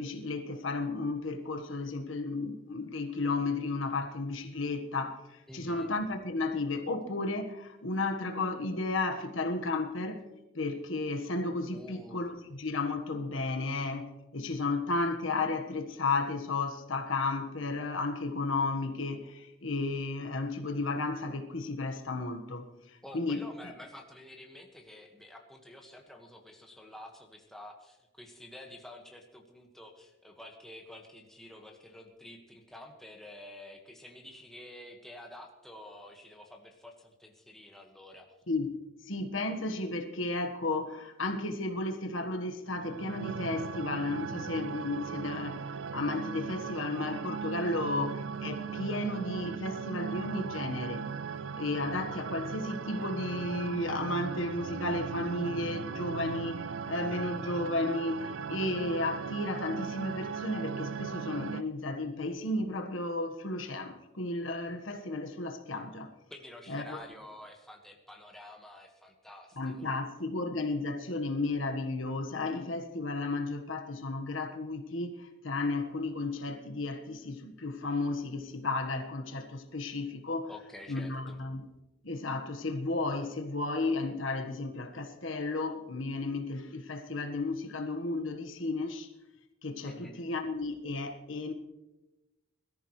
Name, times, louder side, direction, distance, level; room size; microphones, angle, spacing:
voice 1, 0.0-10.2 10.5-22.7 23.1-23.4 38.5-38.7 39.1-45.6 45.9-51.1 51.6-66.1 66.7-66.8 69.6-80.5 80.9-81.6 82.0-89.1 89.6-91.5, left 2 dB, 75° left, 1.5 m, -33 dB
voice 2, 5.5-5.9 11.7-12.2 23.0-38.3 47.6-48.0 66.3-70.0 80.5-81.4 89.9-90.2, left 1 dB, ahead, 1.6 m, -49 dB
sound 1, 42.7-61.6, right 6 dB, 70° right, 0.4 m, -38 dB
21.5 x 14.0 x 3.2 m
head